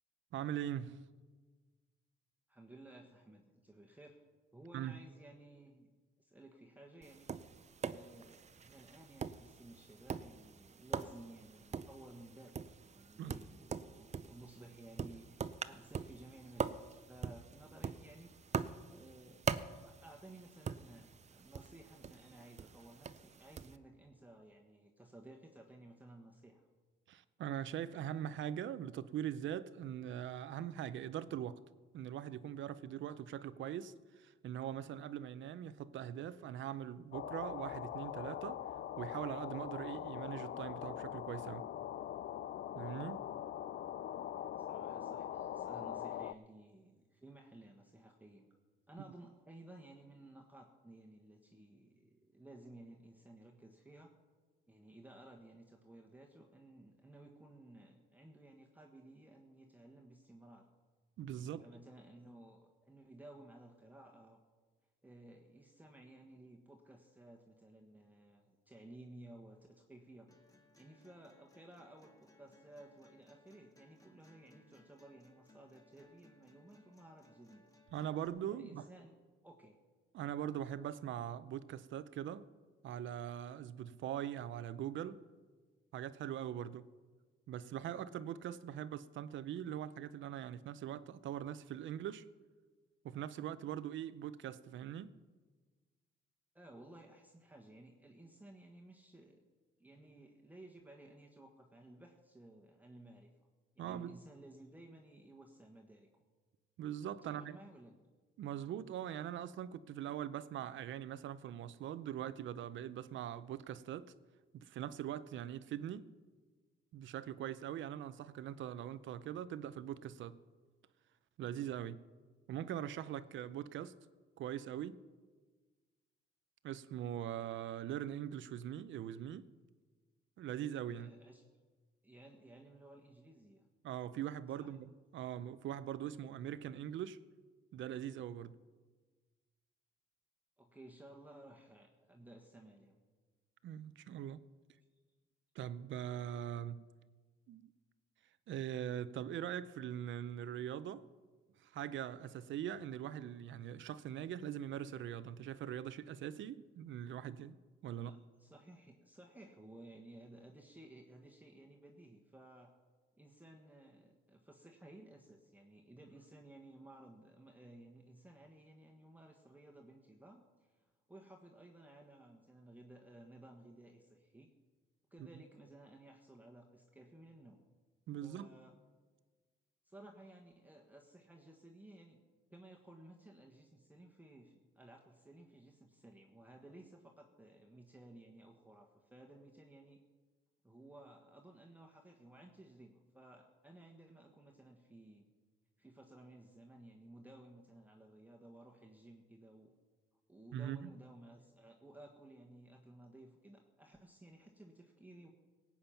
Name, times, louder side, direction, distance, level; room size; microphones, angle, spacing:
voice 1, 0.3-1.0 4.7-5.0 13.2-13.3 27.1-31.6 31.9-38.6 39.0-41.7 42.7-43.3 61.2-61.7 77.9-78.8 80.1-82.4 82.8-85.2 85.9-86.9 87.5-92.3 93.0-95.1 103.8-104.2 106.8-107.6 108.4-114.1 114.5-116.0 116.9-120.4 121.4-122.0 122.5-123.9 124.4-125.0 126.6-129.4 130.4-131.1 133.8-137.2 137.7-138.6 143.6-144.4 145.6-146.9 147.5-147.7 148.5-151.1 151.6-157.6 157.8-158.2 175.2-175.3 178.1-178.5 200.5-200.9, right 10 dB, 70° right, 0.6 m, -42 dB
voice 2, 2.5-4.2 4.5-5.9 6.2-7.3 7.9-12.5 12.9-18.3 18.9-26.6 44.6-48.5 48.9-54.1 54.7-60.7 61.4-64.4 65.0-70.3 70.8-77.7 78.5-79.2 79.4-79.8 96.5-99.5 99.8-103.3 103.7-106.1 107.2-108.0 130.9-131.4 132.0-133.6 134.5-134.7 140.6-143.0 158.0-162.7 163.2-170.8 171.1-174.5 175.1-177.6 178.2-178.7 179.8-182.2 182.5-190.0 190.6-195.2 195.8-199.7 200.3-205.3, right 1 dB, 10° right, 1.4 m, -57 dB
Tap, 7.0-23.8, right 6 dB, 35° right, 0.6 m, -44 dB
sound 1, 37.1-46.3, left 11 dB, 55° left, 0.4 m, -42 dB
sound 2, 70.3-78.3, left 1 dB, 15° left, 1.7 m, -66 dB
17.5 x 8.6 x 5.8 m
cardioid pair, 90°, 20 cm